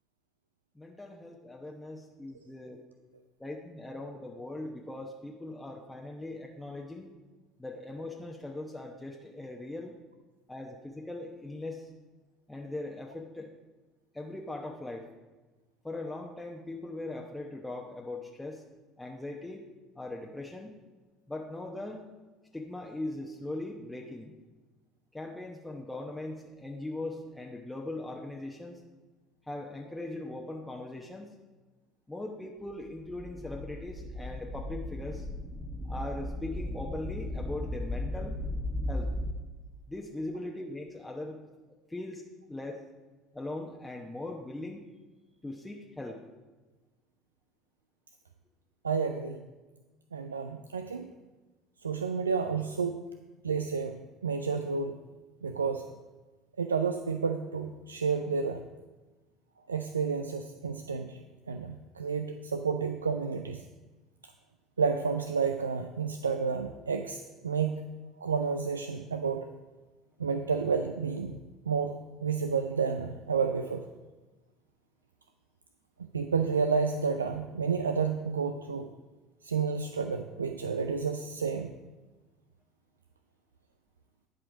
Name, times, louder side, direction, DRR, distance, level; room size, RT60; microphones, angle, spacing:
voice 1, 0.8-2.8 3.4-7.1 7.6-9.9 10.5-11.9 12.5-13.5 14.1-15.1 15.8-18.6 19.0-19.6 20.0-20.7 21.3-22.1 22.5-24.3 25.1-28.8 29.5-31.3 32.1-35.2 35.8-38.4 38.9-39.1 39.9-41.4 41.9-42.2 42.5-42.8 43.3-44.8 45.4-46.2, left 2 dB, 10° left, 0 dB, 0.9 m, -40 dB
sound 1, 32.7-32.8 33.0-39.3, left 1 dB, 20° right, 1.2 m, -36 dB
voice 2, 48.8-49.4 50.1-51.1 51.8-53.0 53.4-54.0 54.2-55.0 55.4-55.9 56.6-58.7 59.7-63.6 64.8-67.8 68.2-69.5 70.2-71.4 71.7-71.9 72.2-73.8 76.1-78.9 79.4-81.7, right 5 dB, 85° right, 7 dB, 0.3 m, -30 dB
11.0 x 5.0 x 4.9 m, 1.2 s
figure-of-eight pair, 65°, 0 cm